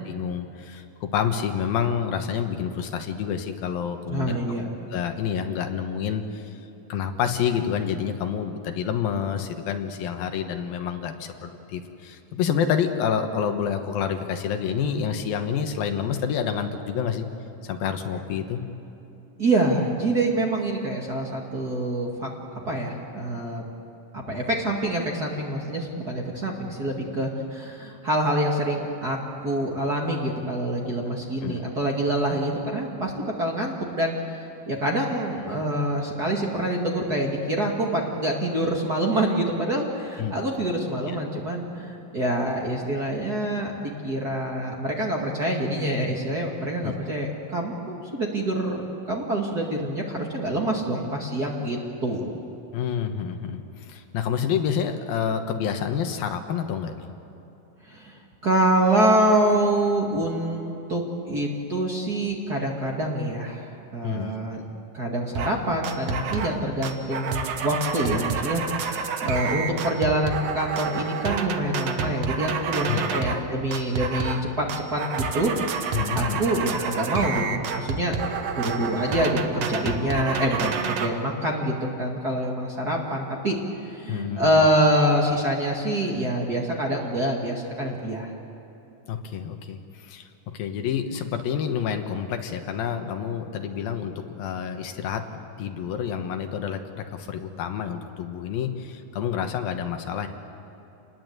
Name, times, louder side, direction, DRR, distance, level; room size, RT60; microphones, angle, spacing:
voice 1, 0.1-4.4 4.9-6.6 6.9-17.3 17.6-18.6 31.4-31.5 40.2-40.3 41.1-41.2 46.8-46.9 52.7-57.1 64.0-64.3 72.9-73.0 75.9-76.4 84.1-84.7 89.0-100.3, left 8 dB, 75° left, 6 dB, 3.0 m, -28 dB
voice 2, 4.1-4.7 19.4-22.3 22.7-23.6 24.1-33.1 33.4-34.4 34.7-52.4 57.9-64.6 64.9-75.5 76.1-78.1 78.5-88.3, right 1 dB, 35° right, -1 dB, 2.0 m, -26 dB
sound 1, 65.4-65.6 65.8-66.6 66.8-73.4 73.7-74.4 74.7-81.1, right 5 dB, 60° right, 1.9 m, -29 dB
29.0 x 20.0 x 8.1 m, 3.0 s
omnidirectional pair, 4.2 m